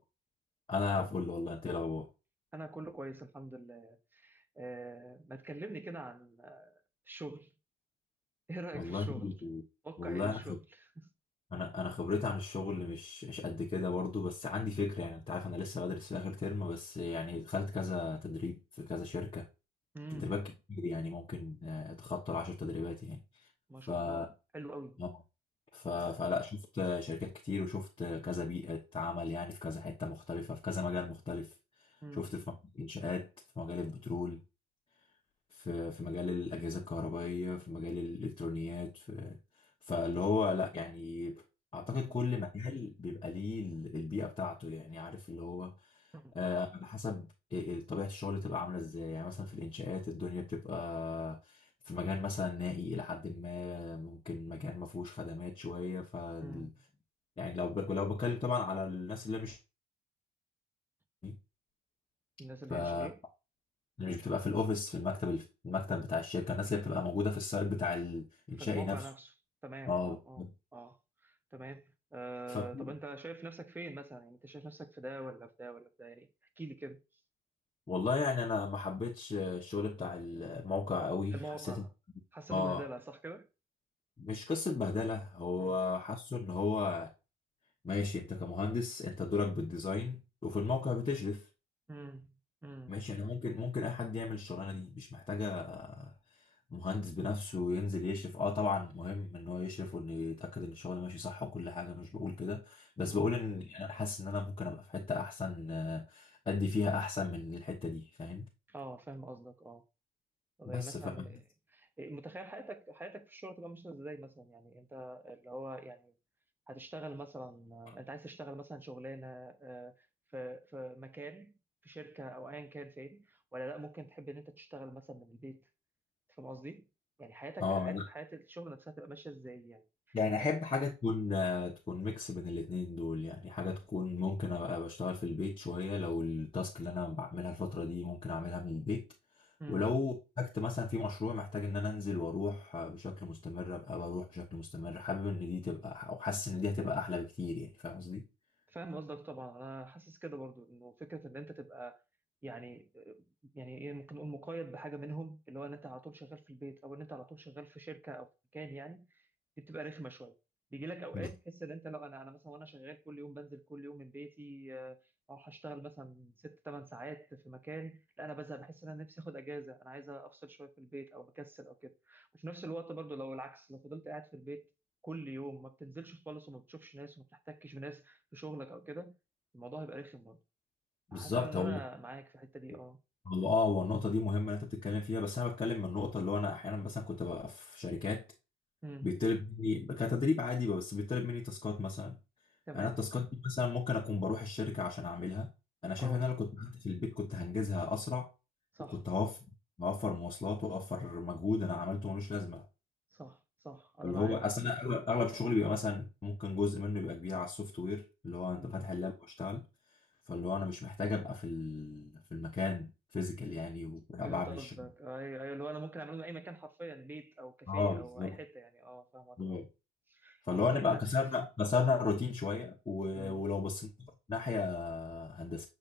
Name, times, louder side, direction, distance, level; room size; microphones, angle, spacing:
voice 1, 0.7-2.1 8.7-9.6 10.0-10.6 11.5-19.5 20.1-23.2 23.9-24.3 25.0-25.1 25.7-31.5 32.1-33.3 33.6-34.4 35.5-39.4 39.9-41.4 41.7-45.7 46.3-56.7 57.4-59.6 61.2-61.4 62.7-63.1 64.0-69.0 69.9-70.5 72.5-72.9 77.9-81.8 82.5-82.8 84.2-87.1 87.8-91.5 92.9-96.1 96.7-108.4 110.7-111.3 127.6-128.0 130.1-139.0 139.7-148.2 161.1-161.3 181.1-181.8 183.3-188.2 189.0-192.2 192.7-195.5 195.8-198.3 198.9-199.4 199.8-202.6 204.0-209.7 210.3-214.7 217.7-218.4 219.4-219.7 220.4-225.7, left 4 dB, 25° left, 1.2 m, -35 dB
voice 2, 2.5-6.8 7.1-7.5 8.5-9.4 9.8-10.9 19.9-20.3 23.7-25.0 25.9-26.2 32.0-32.3 40.1-40.3 41.9-42.2 46.1-46.3 56.4-56.8 62.4-63.2 68.6-69.3 69.6-70.4 70.7-76.3 76.6-77.0 81.3-81.9 82.3-83.5 85.6-85.8 91.9-92.3 92.6-92.9 103.0-103.2 108.7-109.8 110.6-111.4 111.7-116.1 116.7-120.1 120.3-121.6 121.8-125.6 126.4-126.9 127.2-130.6 139.6-139.9 148.7-152.0 152.4-153.2 153.5-159.3 159.6-160.4 160.7-165.0 165.3-174.7 175.0-179.1 179.5-180.4 181.1-183.0 188.8-189.1 192.7-193.0 196.0-196.3 198.7-199.0 203.1-204.7 208.6-208.8 214.2-219.6 220.1-221.1 221.9-222.0 223.1-223.4, right 2 dB, 10° right, 0.9 m, -46 dB
8.5 x 4.2 x 2.6 m
cardioid pair, 90°, 20 cm